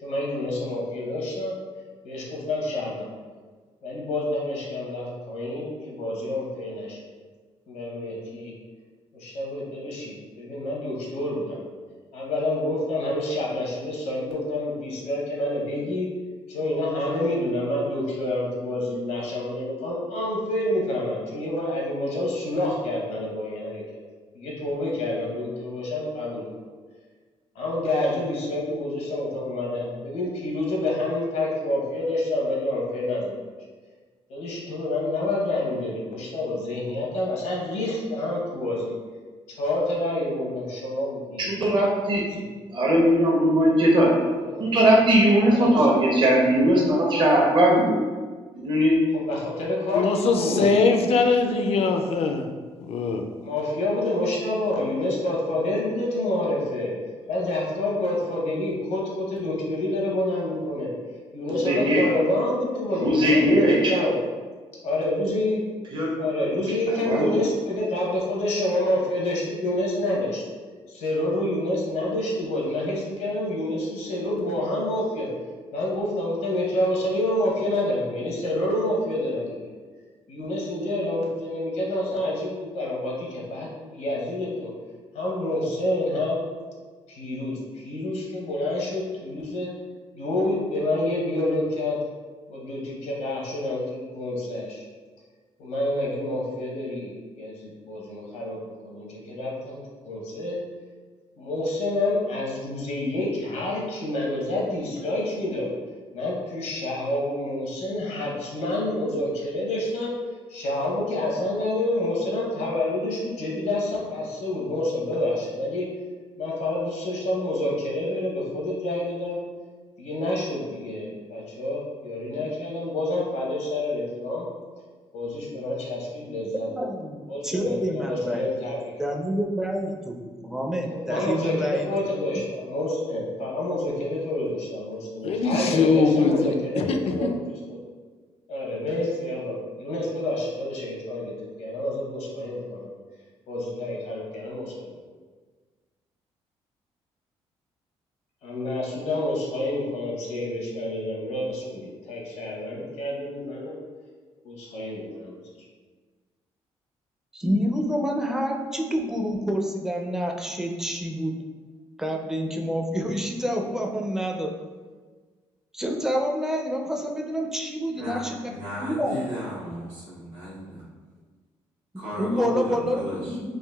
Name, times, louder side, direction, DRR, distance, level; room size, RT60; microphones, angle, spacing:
voice 1, 0.0-1.5 2.0-3.1 3.8-7.0 7.7-8.5 9.1-11.6 12.1-16.1 16.5-24.0 24.3-26.4 27.5-33.4 34.3-38.9 39.6-41.5 44.4-44.6 45.5-46.0 49.1-50.7 53.4-56.9 57.3-60.9 61.3-64.1 64.8-65.6 66.2-70.4 70.9-75.3 75.7-79.6 80.3-84.7 85.1-86.4 87.1-89.7 90.1-92.0 92.5-94.8 95.6-100.6 101.4-105.7 106.1-110.1 110.5-115.9 116.4-119.4 120.0-124.5 125.1-126.9 127.3-128.9 130.9-137.4 137.7-137.8 138.5-141.3 141.6-142.9 143.5-145.0 148.4-153.7 154.4-155.4, left 1 dB, 80° left, -2 dB, 0.8 m, -28 dB
voice 2, 41.4-42.2 42.7-44.1 44.6-48.0 48.6-49.0 61.5-62.1 62.9-63.9 65.9-66.2 66.9-67.4, equal, 45° right, -3 dB, 0.7 m, -19 dB
voice 3, 49.9-52.5 52.9-53.2 135.2-137.4, left 4 dB, 60° left, 5 dB, 0.4 m, -22 dB
voice 4, 126.5-128.5 129.0-131.9 157.3-161.4 162.0-164.6 165.7-168.5 168.8-169.3 172.2-173.6, equal, 5° right, 2 dB, 0.4 m, -28 dB
voice 5, 168.5-170.9 172.0-173.4, equal, 85° right, -9 dB, 0.9 m, -34 dB
3.6 x 2.4 x 2.3 m, 1.4 s
cardioid pair, 75°, 11 cm